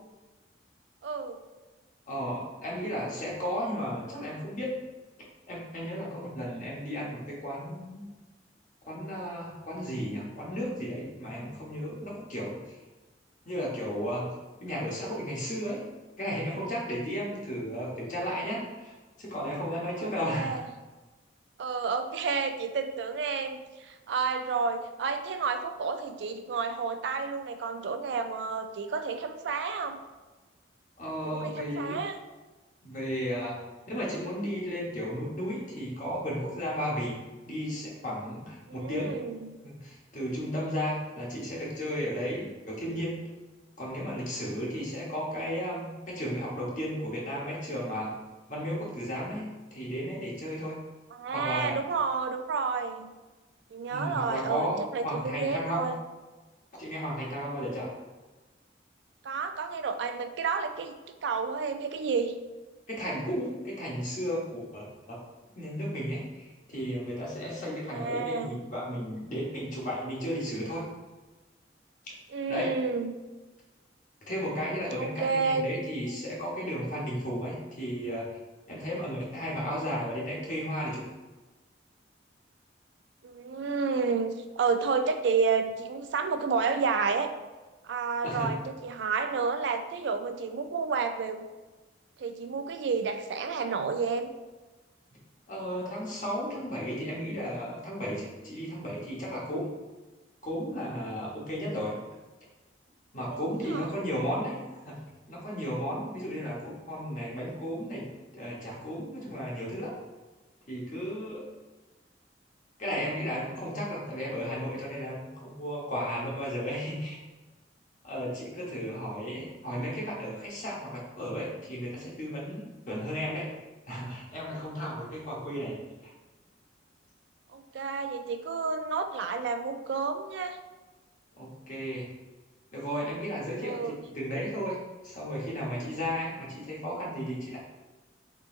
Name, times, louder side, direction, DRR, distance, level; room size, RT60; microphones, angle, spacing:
voice 1, 1.0-1.4 20.0-20.6 21.6-30.0 31.2-32.2 38.7-39.6 51.1-53.1 53.7-55.9 59.2-62.3 67.9-68.6 72.3-73.1 75.0-75.7 83.2-87.3 87.8-91.5 92.2-94.4 103.3-103.9 127.5-130.6 133.6-134.0, right 5 dB, 75° right, 8 dB, 0.3 m, -31 dB
voice 2, 2.1-4.7 5.5-8.1 8.9-12.8 13.5-14.3 14.6-15.8 16.2-20.6 31.0-32.0 32.8-33.6 33.9-37.2 37.5-39.2 39.6-43.2 43.8-48.1 48.5-50.8 51.3-51.8 53.9-55.9 56.7-57.9 62.9-64.8 65.6-70.9 72.5-72.7 74.3-78.3 78.7-81.1 88.2-88.5 95.5-99.7 100.4-102.0 103.1-105.0 105.3-108.1 108.3-109.9 110.7-111.4 112.8-117.2 118.0-123.5 123.9-126.1 131.4-132.1 132.7-133.8 134.1-137.6, equal, 45° left, -4 dB, 1.0 m, -34 dB
3.8 x 3.7 x 2.4 m, 1.2 s
head